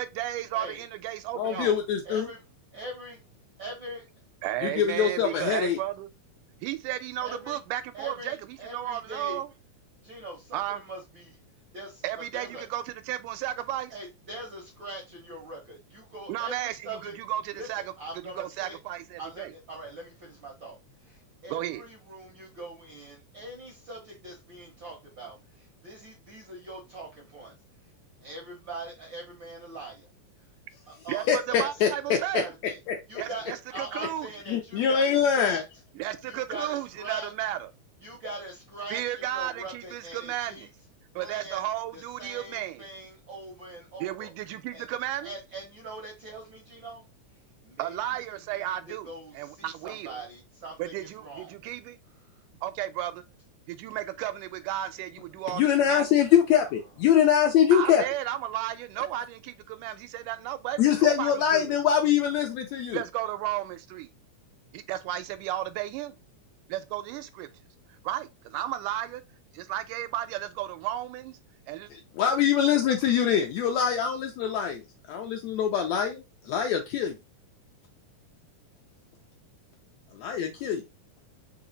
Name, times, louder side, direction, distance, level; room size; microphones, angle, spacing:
voice 1, 0.0-1.7 4.4-6.1 6.6-9.5 10.5-10.8 12.0-14.0 16.3-17.8 18.3-19.5 21.5-21.8 31.1-32.4 33.2-34.3 36.0-37.7 38.9-40.7 41.2-42.9 44.0-45.3 47.8-50.2 50.8-52.0 52.6-53.2 53.7-56.1 57.7-61.8 62.9-64.1 64.7-66.2 66.7-67.5 68.0-69.2 69.5-71.4 71.7-71.9, right 13 dB, 85° right, 2.1 m, -33 dB
voice 2, 0.5-0.8 1.4-1.7 2.0-2.4 2.7-3.2 3.6-4.0 4.4-4.5 5.2-5.6 7.2-7.6 7.9-9.4 10.0-11.4 11.7-12.7 13.9-17.2 17.5-17.7 18.0-18.8 19.2-27.5 28.2-30.1 30.4-30.5 30.9-31.9 32.3-32.8 33.1-35.6 36.3-37.5 38.0-40.7 41.2-41.6 41.9-44.3 44.7-44.9 45.2-47.0 47.3-51.6, right 2 dB, 65° right, 1.1 m, -42 dB
voice 3, 1.3-2.3 4.6-5.8 31.3-32.4 32.9-33.0 34.5-35.6 55.5-58.0 60.8-63.0 71.9-77.2 80.1-80.8, left 9 dB, 80° left, 1.6 m, -24 dB
4.8 x 2.8 x 3.9 m
omnidirectional pair, 3.7 m